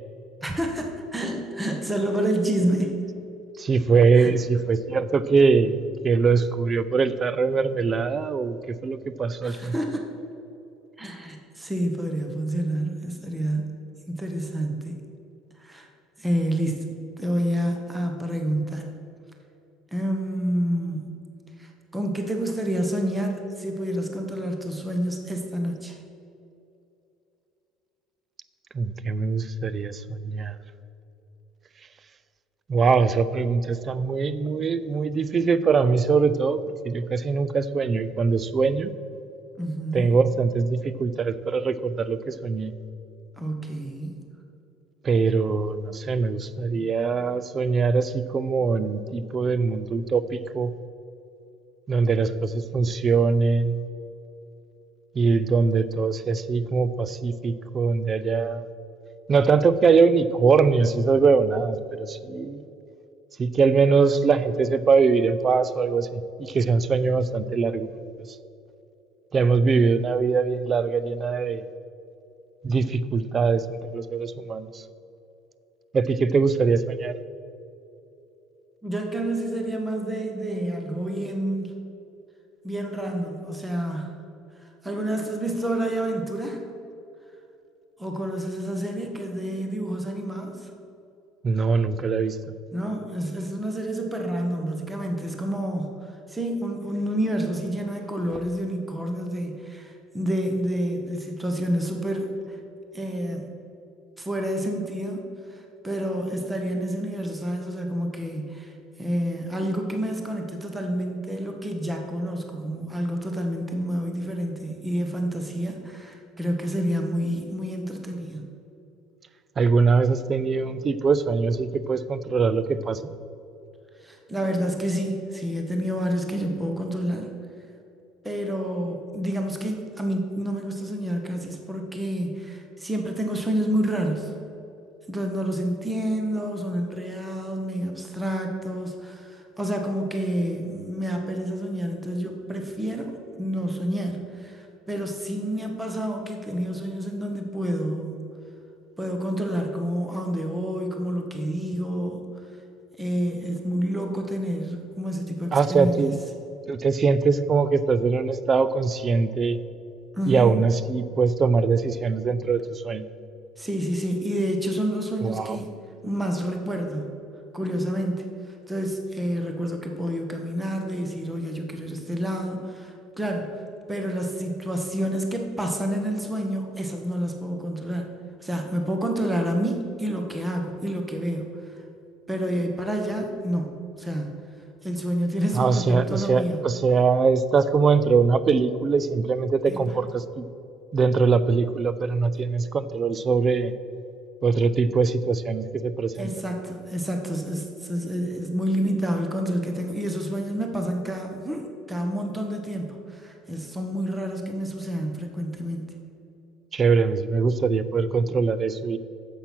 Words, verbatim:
Solo por el chisme. Si fue, si fue cierto que, que lo descubrió por el tarro de mermelada o qué fue lo que pasó al final. Sí, podría funcionar, estaría interesante. Eh, listo, te voy a, a preguntar. Em, ¿con qué te gustaría soñar si pudieras controlar tus sueños esta noche? ¿Con qué me gustaría soñar? Wow, esa pregunta está muy, muy, muy difícil para mí, sobre todo porque yo casi nunca sueño y cuando sueño tengo bastantes dificultades para recordar lo que soñé. Ok. Pero no sé, me gustaría soñar así como en un tipo de mundo utópico donde las cosas funcionen y donde todo sea así como pacífico, donde haya, no tanto que haya unicornios y esas huevonadas, pero sí, sí que al menos la gente sepa vivir en paz o algo así y que sea un sueño bastante largo, porque, pues, ya hemos vivido una vida bien larga llena de dificultades entre los seres humanos. ¿A ti qué te gustaría soñar? Yo en cambio sí sería más de, de algo bien, bien random. O sea, ¿alguna vez has visto Hora de Aventura? ¿O conoces esa serie que es de dibujos animados? No, nunca la he visto. No, es, es una serie súper random, básicamente. Es como, sí, un, un universo así lleno de colores, de unicornios, de, de, de, de situaciones súper eh, fuera de sentido, pero estaría en ese universo, ¿sabes? O sea, como que eh, algo que me desconecte totalmente de lo que ya conozco, como algo totalmente nuevo y diferente y de fantasía, creo que sería muy, muy entretenido. ¿Alguna vez has tenido un tipo de sueño así que puedes controlar lo que pasa? La verdad es que sí, sí, he tenido varios que yo puedo controlar, pero digamos que a mí no me gusta soñar casi, es porque siempre tengo sueños muy raros, entonces no los entiendo, son enredados, medio abstractos, o sea, como que me da pereza soñar, entonces yo prefiero no soñar, pero sí me ha pasado que he tenido sueños en donde puedo, puedo controlar como a dónde voy, como lo que digo. Eh, es muy loco tener como ese tipo de Ah, o sea, tú, experiencias. tú te sientes como que estás en un estado consciente y Ujú. aún así puedes tomar decisiones dentro de tu sueño. Sí, sí, sí. Y de hecho son los sueños que Wow. más recuerdo, curiosamente. Entonces, eh, recuerdo que he podido caminar, de decir, oye, yo quiero ir a este lado. Claro, pero las situaciones que pasan en el sueño, esas no las puedo controlar. O sea, me puedo controlar a mí y lo que hago y lo que veo. Pero de ahí para allá, no. O sea, el sueño tiene Ah, su o propia sea, o sea, autonomía. o sea, estás como dentro de una película y simplemente te Epa. comportas tú dentro de la película, pero no tienes control sobre otro tipo de situaciones que se presentan. Exacto, exacto. Es, es- es- es muy limitado el control que tengo. Y esos sueños me pasan cada, cada montón de tiempo. Es- son muy raros que me sucedan frecuentemente. Chévere, a mí sí me gustaría poder controlar eso y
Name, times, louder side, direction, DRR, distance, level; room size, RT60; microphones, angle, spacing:
voice 1, 0.4-3.0 4.1-4.3 9.4-10.1 11.0-13.7 14.1-15.0 15.6-15.9 16.2-18.9 19.9-21.3 21.6-26.0 39.6-40.1 43.4-44.2 78.8-81.7 82.6-84.2 84.6-86.6 88.0-90.7 92.7-102.6 102.9-103.5 104.2-118.5 124.0-127.3 128.2-134.3 135.1-148.3 149.0-152.4 153.0-156.1 160.1-160.5 163.6-165.7 166.0-167.1 167.5-178.1 178.4-181.8 182.3-183.7 184.0-184.3 184.8-186.6 189.7-189.9 196.2-206.0, right 1 dB, 10° right, 3 dB, 1.0 m, -29 dB
voice 2, 3.6-9.7 28.7-30.5 32.7-36.6 36.8-38.9 39.9-42.7 45.0-50.7 51.9-53.8 55.1-58.7 59.3-62.6 63.4-67.9 69.3-71.6 72.6-74.8 75.9-77.1 91.4-92.4 119.6-123.1 155.5-156.2 156.7-159.6 160.3-163.1 165.2-165.6 185.5-190.5 190.9-193.7 194.4-196.3 206.7-209.0, right 5 dB, 30° right, 15 dB, 0.4 m, -22 dB
8.6 x 7.2 x 6.0 m, 2.7 s
cardioid pair, 140°, 0 cm